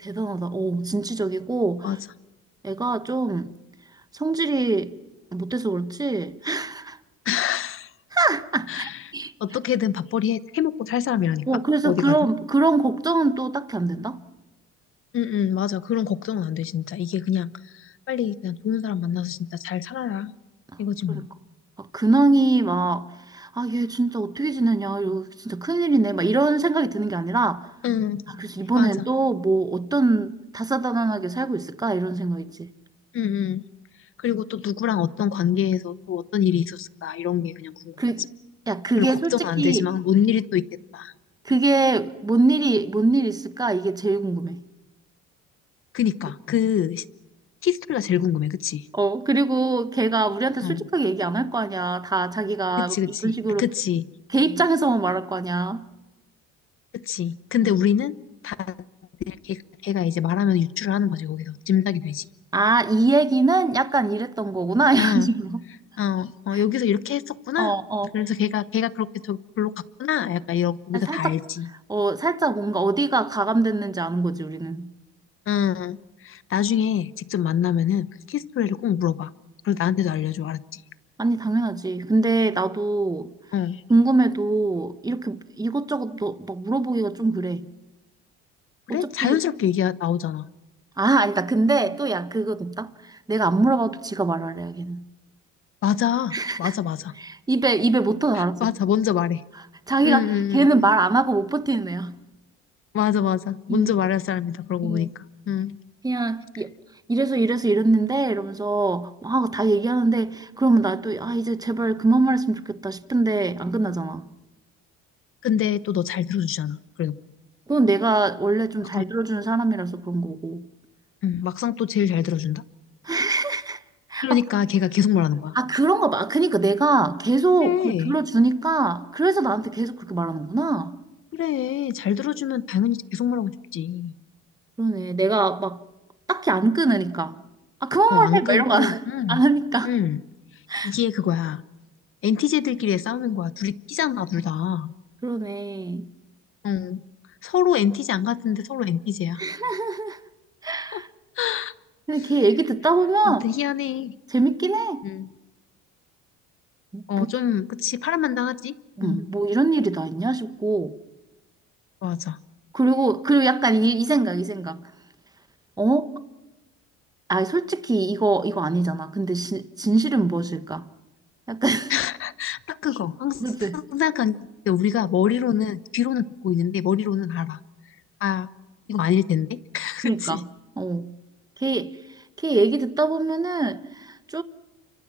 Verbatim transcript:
대단하다. 오, 진취적이고 맞아. 애가 좀 성질이 못해서 그렇지. 어떻게든 밥벌이 해, 해먹고 살 어, 사람이라니까? 그래서 어디 가든. 그런, 그런 걱정은 또 딱히 안 된다? 응, 응, 맞아. 그런 걱정은 안 돼, 진짜. 이게 그냥 빨리 그냥 좋은 사람 만나서 진짜 잘 살아라. 이거지 뭐. 그러니까. 막 근황이 막, 아, 얘 진짜 어떻게 지내냐. 이거 진짜 큰일이네. 막 이런 생각이 드는 게 아니라, 응, 아, 그래서 이번엔 맞아. 또 뭐 어떤 다사다난하게 살고 있을까? 이런 생각이지. 응, 응. 그리고 또 누구랑 어떤 관계에서 또 어떤 일이 있었을까? 이런 게 그냥 그, 궁금하지. 야, 별로 그게 걱정은 안 솔직히, 되지만 뭔 일이 또 있겠다. 그게 뭔 일이, 뭔 일 있을까? 이게 제일 궁금해. 그니까 그 시- 히스토리가 제일 궁금해, 그치? 어, 그리고 걔가 우리한테 어, 솔직하게 얘기 안 할 거 아니야. 다 자기가 그치, 이런 그치, 식으로 그치, 걔 입장에서만 말할 거 아니야. 그치. 근데 우리는 다 걔, 걔가 이제 말하면 유출을 하는 거지, 거기서 짐작이 되지. 아, 이 얘기는 약간 이랬던 거구나. 이런 어, 식으로. 어, 어, 여기서 이렇게 어, 했었구나. 어. 그래서 걔가 걔가 그렇게 저기로 갔구나. 약간 이런 아, 거기서 다 살짝, 알지. 어, 살짝 뭔가 어디가 가감됐는지 아는 거지, 우리는. 응. 나중에 직접 만나면은 그 히스토리를 꼭 물어봐. 그리고 나한테도 알려줘, 알았지? 아니, 당연하지. 근데 나도 응. 궁금해도 이렇게 이것저것 너- 막 물어보기가 좀 그래. 그래? 어차피, 자연스럽게 얘기가 나오잖아. 아, 아니다. 근데 또 야, 그건 있다. 내가 안 물어봐도 지가 말하래, 하기는. 맞아, 맞아, 맞아, 입에, 입에 못 터져, 알았어. 맞아. 먼저 말해. 응, 자기가, 응, 걔는 응. 말 안 하고 못 버티는 애야. 맞아, 맞아. 먼저 음, 말할 사람이다. 그러고 음. 보니까. 응, 그냥, 이- 이래서 이래서 이랬는데, 이러면서 막 다 얘기하는데, 그러면 나 또, 아, 이제 제발 그만 말했으면 좋겠다 싶은데, 안 끝나잖아. 근데 또 너 잘 들어주잖아. 그리고 그건 내가 원래 좀 잘 막상, 들어주는 사람이라서 그런 거고. 응, 막상 또 제일 잘 들어준다. 아, 그러니까 걔가 계속 말하는 거야. 아, 그런가 봐. 그니까 내가 계속 그걸 그래, 들어주니까, 그래서 나한테 계속 그렇게 말하는구나. 그래. 잘 들어주면 당연히 계속 말하고 싶지. 그러네. 내가 막 딱히 안 끊으니까. 아, 그만 어, 말해. 안 막 이런 거 안, 끄고, 안 응, 하니까. 응. 이게 그거야. 엔티제들끼리의 싸움인 거야. 둘이 띠잖아, 둘 다. 그러네. 응. 서로 엔티제 안 같은데 서로 엔티제야. 근데 걔 얘기 듣다 아무튼 보면 희한해. 재밌긴 해. 응. 어, 뭐, 좀, 그치, 파란만장하지? 응, 뭐 이런 일이 다 있냐 싶고. 맞아. 그리고, 그리고 약간 이, 이 생각, 이 생각. 어? 아, 솔직히 이거, 이거 아니잖아. 근데 시, 진실은 무엇일까? 약간, 딱 그거. 항상 그치? 생각하는데 우리가 머리로는, 귀로는 듣고 있는데 머리로는 알아. 아, 이거 아닐 텐데? 그치? 그러니까. 어. 걔, 걔 얘기 듣다 보면은 좀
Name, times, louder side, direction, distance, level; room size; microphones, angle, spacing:
voice 1, 0.0-1.9 2.6-3.5 4.1-4.9 5.3-7.0 8.1-9.3 11.5-14.2 21.1-21.3 21.9-27.7 28.4-32.7 38.0-38.2 38.7-39.3 39.6-39.8 41.4-44.6 48.9-53.0 53.2-53.6 54.3-55.8 57.6-57.7 62.5-65.6 66.5-66.6 67.6-68.1 70.9-71.3 71.9-74.9 81.2-83.3 83.9-87.6 88.9-89.4 91.0-95.0 96.3-96.7 97.2-98.7 99.9-102.1 103.7-103.9 104.8-105.1 106.0-106.7 107.1-114.2 117.7-120.6 123.0-123.8 124.1-124.4 125.5-130.9 134.8-135.8 136.3-137.4 137.8-139.0 139.3-139.9 140.7-141.0 145.2-146.0 149.4-150.2 150.6-151.1 152.1-153.5 154.3-155.0 156.9-157.3 159.0-160.9 162.7-164.8 165.8-166.1 167.3-170.8 171.5-171.9 173.4-173.8 180.0-180.5 180.8-181.1 181.6-181.9 182.4-184.4, right 3 dB, 10° right, 1.3 m, -23 dB
voice 2, 7.3-7.9 8.7-9.0 9.4-12.2 15.1-20.3 20.8-21.3 27.8-28.9 33.1-33.6 34.2-37.9 39.0-40.6 40.9-41.1 45.9-47.0 47.6-48.8 50.6-50.8 52.9-53.3 53.6-54.1 57.1-58.2 58.4-58.7 59.3-62.3 65.0-65.3 66.0-67.7 68.1-69.7 70.0-71.7 75.5-76.0 76.2-79.3 79.6-80.8 83.5-83.8 88.9-90.5 95.8-97.1 98.3-99.4 100.0-100.9 102.9-105.1 105.5-105.8 115.4-117.2 118.9-119.0 121.2-122.6 124.2-125.5 127.6-128.2 131.3-134.1 138.1-139.4 139.8-140.2 140.8-141.6 142.2-144.9 146.6-147.0 147.4-149.4 150.9-151.0 151.4-151.7 153.2-154.1 155.0-155.3 157.1-158.7 159.0-159.2 162.0-162.4 171.9-174.4 174.7-177.6 178.2-178.5 178.9-180.4, left 9 dB, 45° left, 1.0 m, -25 dB
29.5 x 25.0 x 6.1 m
supercardioid pair, 95°, 30 cm